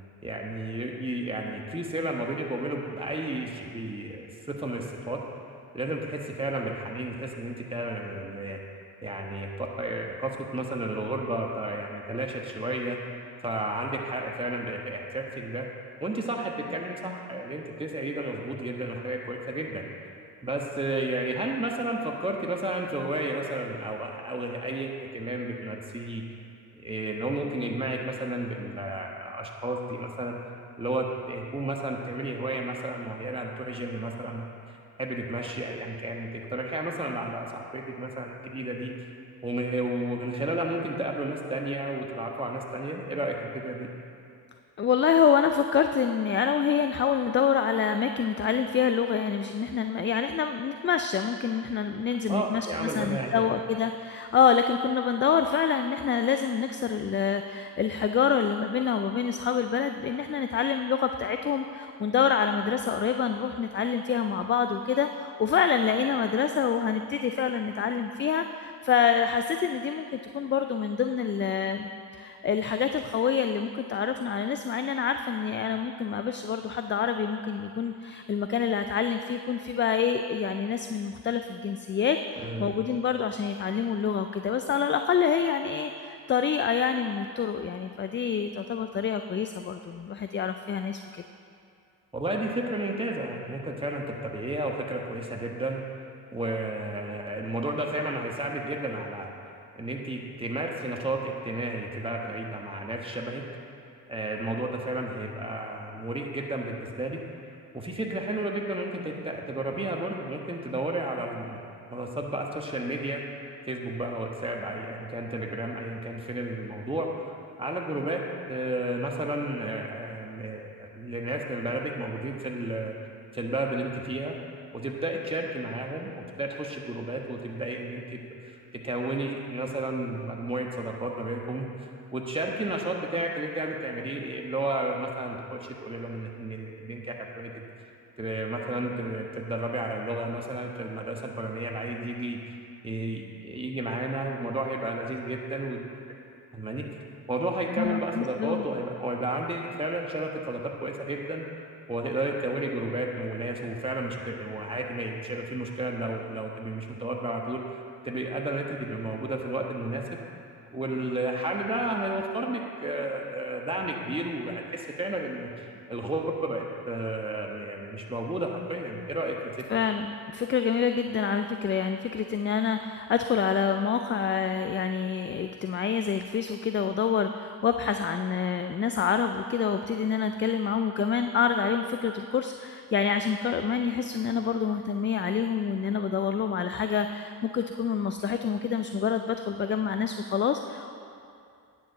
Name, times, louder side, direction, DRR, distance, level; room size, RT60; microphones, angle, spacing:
voice 1, 0.2-5.2 5.7-8.6 9.0-13.0 13.4-15.7 16.0-19.9 20.4-26.2 26.7-30.4 30.8-38.9 39.4-43.9 52.3-53.5 82.4-82.7 92.1-95.8 96.3-99.3 99.8-103.4 104.1-107.2 107.7-111.6 111.9-113.2 113.6-118.2 118.5-123.0 123.3-124.4 124.7-128.6 128.8-137.6 138.2-142.5 142.8-145.8 146.5-146.8 147.3-160.0 160.7-169.7, right 1 dB, 15° right, 1 dB, 1.4 m, -32 dB
voice 2, 44.8-91.2 147.8-148.7 169.7-191.0, left 7 dB, 30° left, 8 dB, 0.3 m, -27 dB
10.0 x 4.8 x 6.5 m, 2.5 s
supercardioid pair, 55°, 43 cm